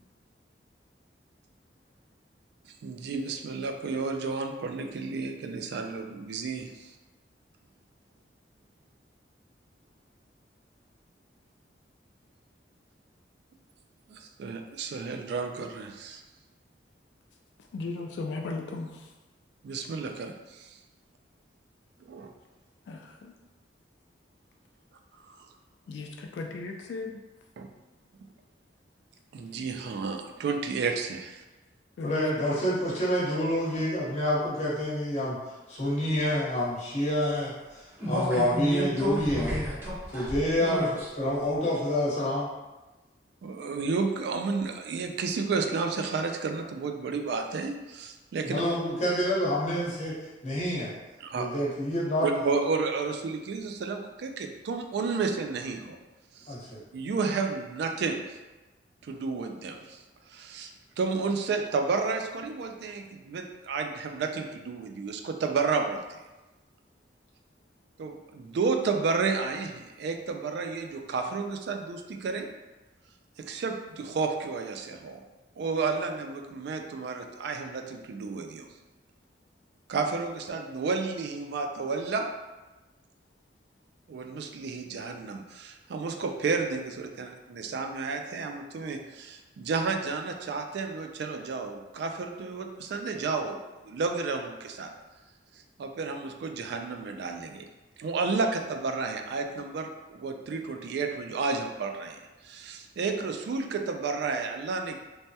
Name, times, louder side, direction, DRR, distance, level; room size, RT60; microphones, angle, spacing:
voice 1, 2.8-6.9 14.1-16.2 19.6-20.8 22.0-22.3 25.3-25.5 27.6-27.7 29.3-31.4 43.4-48.6 51.2-51.5 52.2-56.0 56.4-56.5 56.9-58.3 59.0-60.0 60.3-60.7 61.0-66.2 68.0-72.5 73.4-75.2 75.6-78.7 79.9-82.3 84.1-93.6 93.9-94.9 95.8-97.6 98.0-105.0, right 4 dB, 65° right, 5 dB, 0.3 m, -31 dB
voice 2, 17.7-18.9 22.9-23.3 25.9-27.2 32.0-32.2 32.6-32.7, left 3 dB, 70° left, 2 dB, 0.3 m, -36 dB
voice 3, 32.0-35.4 35.7-39.6 40.1-42.5 48.5-50.9 51.3-52.5 56.5-56.8, equal, 40° left, -7 dB, 1.0 m, -28 dB
Forest windy creaking, 38.0-41.1 41.5-41.6, equal, 15° right, 0.8 m, -31 dB
3.2 x 2.2 x 2.7 m, 1.1 s
head